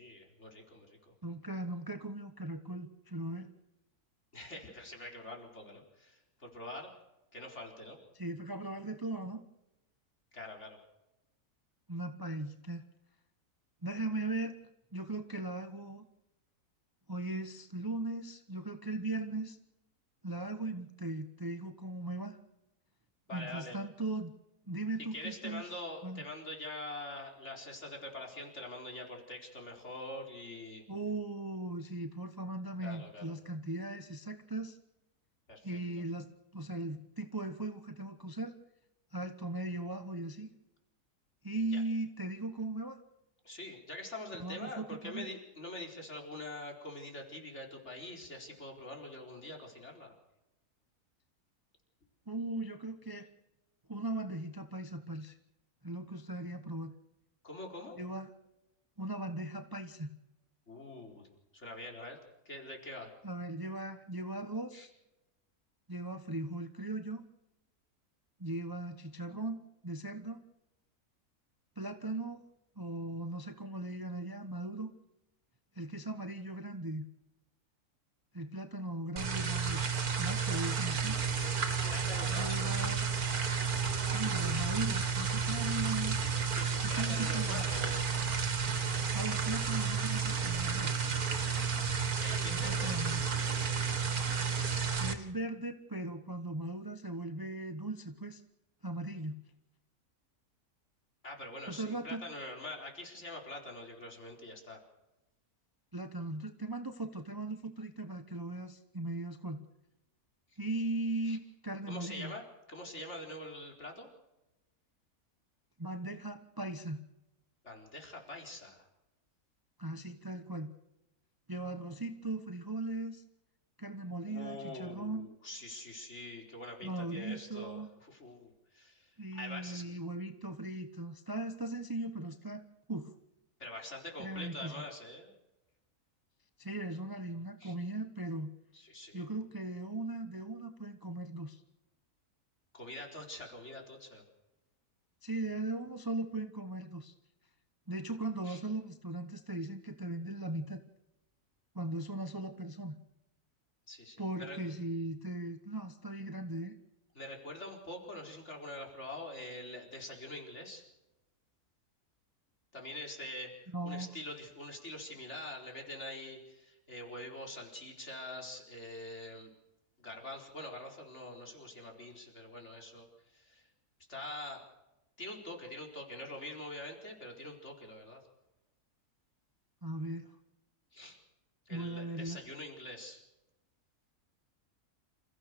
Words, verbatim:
Sí, muy rico, muy rico. Nunca, nunca he comido caracol, pero eh, Pero siempre hay que probarlo un poco, ¿no? Por probar, que no falte, ¿no? sí, toca probar de todo, ¿no? Claro, claro. Una paellita. Déjame ver, yo creo que la hago, hoy es lunes, yo creo que el viernes la hago y te, te digo cómo me va. Vale, Mientras vale. tanto, dime Si tú qué quieres te estás, mando, te bueno, mando ya las estas de preparación, te la mando ya por texto mejor y... uy, sí, porfa, Claro, mándame las claro. cantidades exactas y Perfecto. las, o sea, el tipo de fuego que tengo que usar, alto, medio, bajo y así. Ya, Y te digo cómo me va. sí, ya que estamos Te del mando tema, foto ¿por qué por me ahí. di- no me dices alguna comidita típica de tu país y así puedo probarlo yo algún día, cocinarla? Uh, yo creo que una bandejita paisa, parce. Es lo que usted debería probar. ¿Cómo, cómo? Lleva una bandeja paisa. Uh, suena bien, a ver, ¿qué, de qué va? A ver, lleva, lleva arroz, lleva frijol criollo, lleva chicharrón de cerdo, plátano, o no sé cómo le digan allá, maduro, el que es amarillo grande, el plátano grande, grande, macho, le dicen aquí. Plátano macho. Lleva, sí, o maduro, no sé cómo le digan allá. ¿Qué es Es un plátano tipo de, normal o hay un plátano más grande que el normal, es un plátano verde? maduro. Es verde, pero cuando madura se vuelve dulce, pues, amarillo. Ah, pero bueno, Hace es un rato, plátano normal. Aquí es que se llama plátano, yo creo solamente y ya está. plátano. Entonces te mando foto, te mando foto ahorita para que lo veas y me digas cuál. Y carne ¿Cómo se molida, llama? ¿Cómo se llama de nuevo el plato? bandeja paisa, Bandeja paisa. así tal cual. Lleva arrocito, frijoles, carne molida, chicharrón, Uh, sí, sí, sí, qué buena pinta tiene madurito esto. Uh. Además, y es huevito frito. Está, está sencillo, pero está, uff, pero bastante créeme completo que sí. además, ¿eh? Sí, es una, una comida, pero Sí, yo sí. creo que de una, de una pueden comer dos. Comida tocha, comida tocha. Sí, de, de uno solo pueden comer dos. De hecho, cuando vas a los restaurantes te dicen que te venden la mitad, cuando es una sola persona. Sí, sí. Me, Porque re- si te... No, está bien grande, ¿eh? me recuerda un poco, no sé si nunca alguna vez lo has probado, el desayuno inglés. También es de un No, estilo, dif- un estilo similar. Le meten ahí eh, huevos, salchichas, eh, garbanzos. Bueno, garbanzos no, no sé cómo se llama, beans, pero bueno, eso. Está. Tiene un toque, tiene un toque. No es lo mismo, obviamente, pero tiene un toque, la verdad. a ver, voy a El verla. desayuno inglés.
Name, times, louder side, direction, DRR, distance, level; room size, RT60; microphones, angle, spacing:
voice 1, 0.0-1.1 4.3-6.9 7.3-8.0 10.3-10.8 23.3-23.8 25.1-30.8 32.8-33.3 35.5-35.8 41.7-41.8 43.4-50.1 57.4-57.9 60.7-61.3 61.5-62.2 62.4-63.1 64.7-64.9 81.8-82.8 86.5-88.1 92.2-93.0 101.2-104.8 111.3-111.4 111.9-114.1 117.6-118.9 124.2-129.8 133.6-135.3 137.6-137.7 138.7-139.3 142.7-144.2 148.4-148.6 153.9-154.6 157.1-160.8 162.7-169.5 170.0-173.1 173.3-173.6 174.1-174.6 175.2-178.2 180.9-181.2 181.7-183.2, left 1 dB, 45° left, 1 dB, 4.7 m, -45 dB
voice 2, 1.2-3.5 8.1-9.4 11.9-12.8 13.8-14.5 14.9-16.1 17.1-19.6 20.2-22.4 23.3-24.3 24.7-25.6 26.0-26.2 30.9-34.8 35.6-38.5 39.1-40.5 41.4-43.0 44.4-45.3 52.3-53.3 53.9-55.4 55.8-56.9 58.0-58.3 59.0-60.1 63.2-64.9 65.9-67.2 68.4-69.6 69.8-70.4 71.8-72.4 72.8-74.9 75.7-77.1 78.3-79.8 80.2-81.2 82.3-83.1 84.0-86.2 86.8-87.7 89.1-90.9 92.5-93.3 95.0-98.4 98.8-99.4 101.7-102.2 105.9-109.7 110.6-112.3 115.8-117.0 119.8-120.7 121.5-123.2 123.8-125.3 126.8-127.9 129.2-132.6 132.9-133.1 134.2-134.8 136.6-138.5 139.1-141.6 145.2-147.1 147.9-150.8 151.7-153.0 154.2-156.8 163.7-164.1 179.8-180.3 181.7-182.4, right 2 dB, 15° right, 8 dB, 0.9 m, -38 dB
sound 1, 79.2-95.1, right 6 dB, 75° right, 2.4 m, -32 dB
28.0 x 15.5 x 6.7 m, 0.95 s
omnidirectional pair, 1.6 m